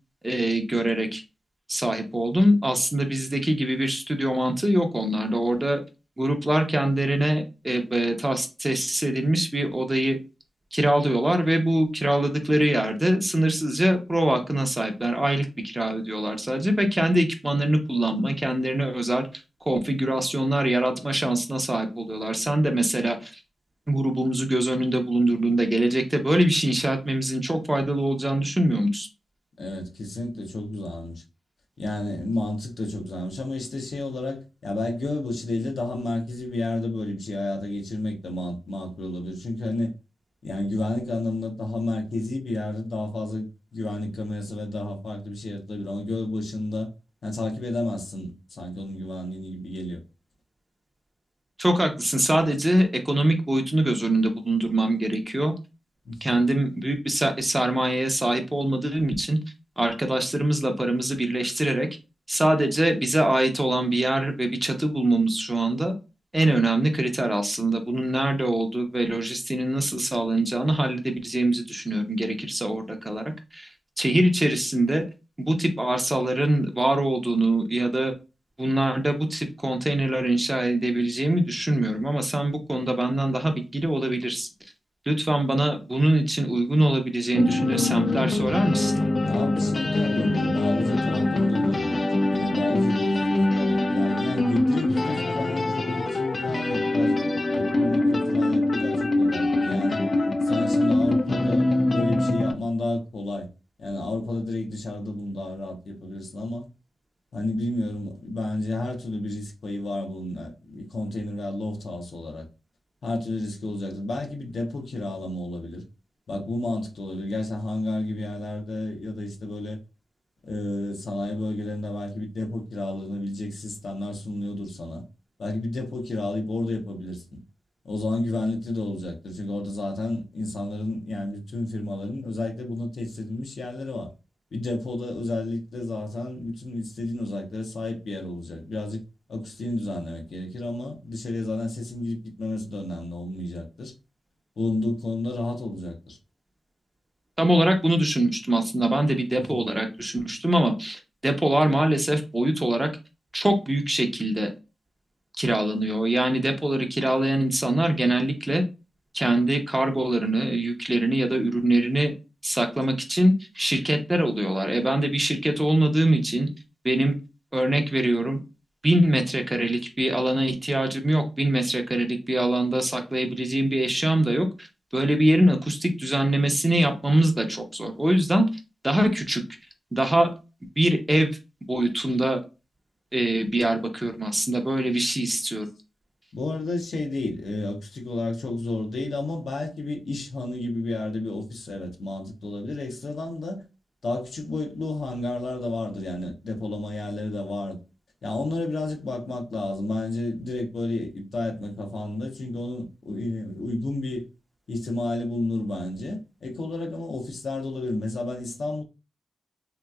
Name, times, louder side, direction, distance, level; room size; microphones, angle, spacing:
voice 1, 0.2-1.2 1.7-5.8 6.2-10.2 10.7-19.3 19.7-23.3 23.9-29.1 51.6-55.5 56.2-59.4 59.8-61.9 62.3-65.9 66.3-73.2 73.5-73.7 74.0-75.0 75.4-78.1 78.6-84.5 85.1-88.9 147.4-152.9 153.3-154.5 155.4-158.6 159.1-162.1 162.4-166.5 166.8-167.2 167.5-168.4 168.8-174.7 174.9-178.5 178.8-179.4 179.9-180.3 180.8-181.3 181.7-182.4 183.1-185.7, right 1 dB, 20° right, 0.7 m, -23 dB
voice 2, 29.6-31.2 31.8-39.9 40.4-46.9 47.2-50.0 56.0-56.4 89.3-92.0 92.3-97.2 97.6-100.0 100.4-103.5 103.8-106.7 107.3-112.4 113.0-115.8 116.3-119.8 120.4-125.0 125.4-127.4 127.8-134.1 134.5-139.0 139.3-143.9 144.6-146.2 149.4-149.6 186.3-193.6 194.0-197.8 198.2-204.3 204.7-208.8, left 2 dB, 75° left, 0.8 m, -31 dB
sound 1, 87.3-102.5, left 2 dB, 45° left, 0.5 m, -24 dB
3.2 x 2.9 x 2.4 m
cardioid pair, 80°, 0 cm